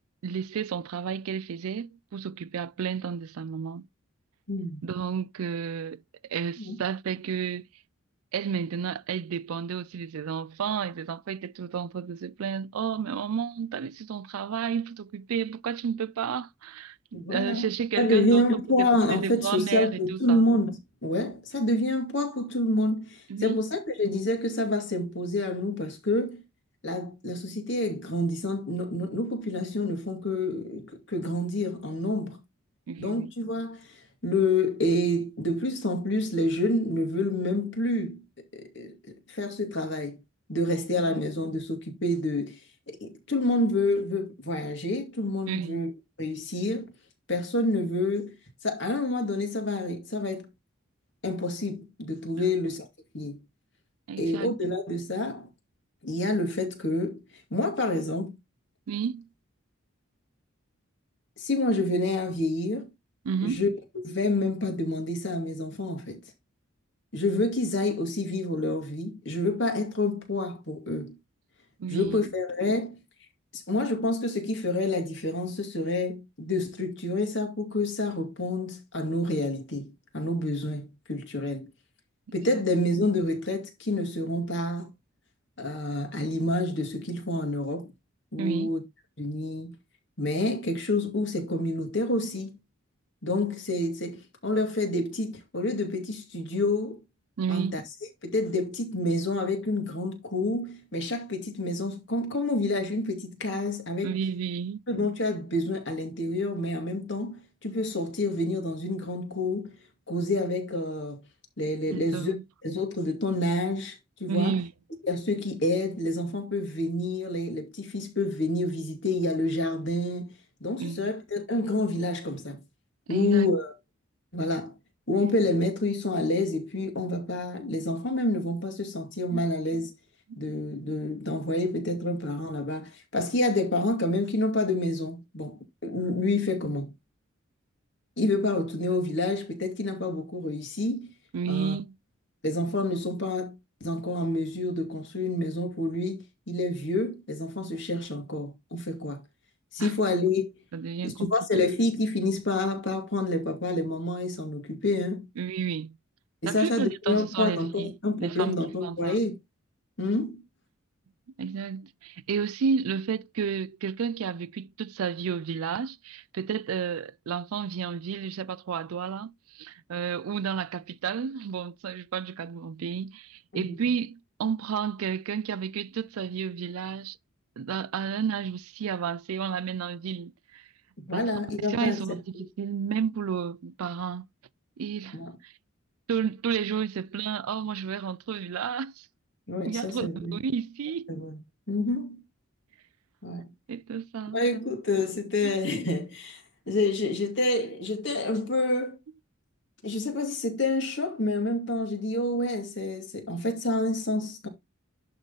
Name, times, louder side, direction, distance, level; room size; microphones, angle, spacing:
voice 1, 0.2-3.8 4.8-6.0 6.3-7.6 8.3-20.4 23.3-23.6 32.9-33.3 40.9-41.2 45.5-45.8 52.4-52.5 54.1-54.5 58.9-59.3 63.2-63.6 71.8-72.3 82.5-82.6 88.4-88.7 97.4-97.8 104.0-104.8 111.9-112.4 114.3-114.7 120.8-121.1 123.1-123.5 129.3-129.4 130.3-130.4 141.3-141.9 149.8-149.9 150.7-151.3 155.4-156.0 156.5-157.9 158.2-158.6 158.8-159.2 161.4-177.2 177.6-180.6 181.1-181.3 181.7-182.2 182.6-184.3 184.8-185.2 185.4-185.5 186.1-189.1 189.7-191.2 193.7-194.4 195.4-195.6, right 7 dB, 90° right, 0.4 m, -31 dB
voice 2, 4.5-4.8 6.6-6.8 17.1-17.7 18.0-26.4 26.8-32.4 33.0-33.9 34.2-38.2 38.5-40.2 40.5-42.6 42.9-45.9 46.2-46.9 47.3-48.3 48.6-50.5 51.2-52.9 53.1-53.4 54.2-55.5 56.0-57.2 57.5-58.4 61.4-62.9 63.4-63.7 64.0-66.2 67.1-71.2 71.9-73.0 73.5-81.7 82.3-84.9 85.6-87.9 88.3-88.8 89.2-89.7 90.2-92.5 93.2-97.0 97.5-97.8 98.2-104.2 104.9-109.7 110.1-111.2 111.6-112.4 112.6-114.6 115.0-120.3 120.6-122.6 123.1-123.7 124.3-124.7 125.1-129.9 130.4-136.9 138.2-141.1 141.5-141.8 142.4-143.6 143.8-149.2 149.7-150.4 151.0-155.3 156.4-159.3 160.0-160.4 173.5-173.8 181.0-182.4 185.1-185.3 189.5-190.4 191.1-191.4 191.7-192.2 193.2-193.5 194.3-196.4 196.7-199.0 199.8-204.5, left 2 dB, 55° left, 2.5 m, -28 dB
11.0 x 3.8 x 4.0 m
head